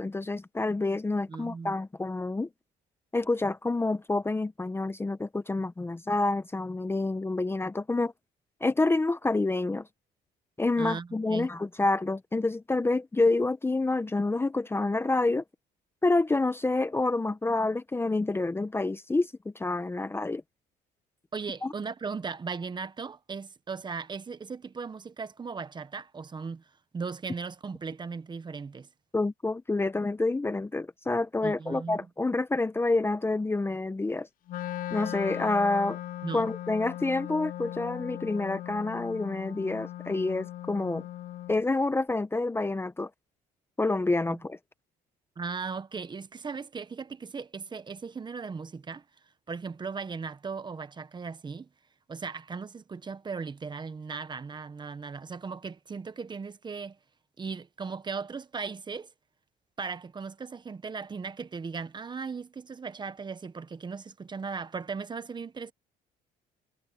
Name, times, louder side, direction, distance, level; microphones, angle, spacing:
voice 1, 0.0-2.5 3.1-8.1 8.6-9.9 10.6-15.4 16.0-20.4 21.6-21.7 29.1-34.3 34.9-36.0 36.3-41.0 41.5-43.1 43.8-44.6, left 2 dB, 15° left, 0.8 m, -28 dB
voice 2, 1.3-1.7 10.8-11.5 21.3-28.9 31.4-32.0 36.2-36.5 44.3-44.4 45.4-49.0 49.5-51.7 52.1-57.0 57.4-59.1 59.8-65.7, right 5 dB, 25° right, 1.1 m, -37 dB
Wind instrument woodwind instrument, 34.5-41.6, left 13 dB, 55° left, 0.5 m, -38 dB
cardioid pair, 110°, 17 cm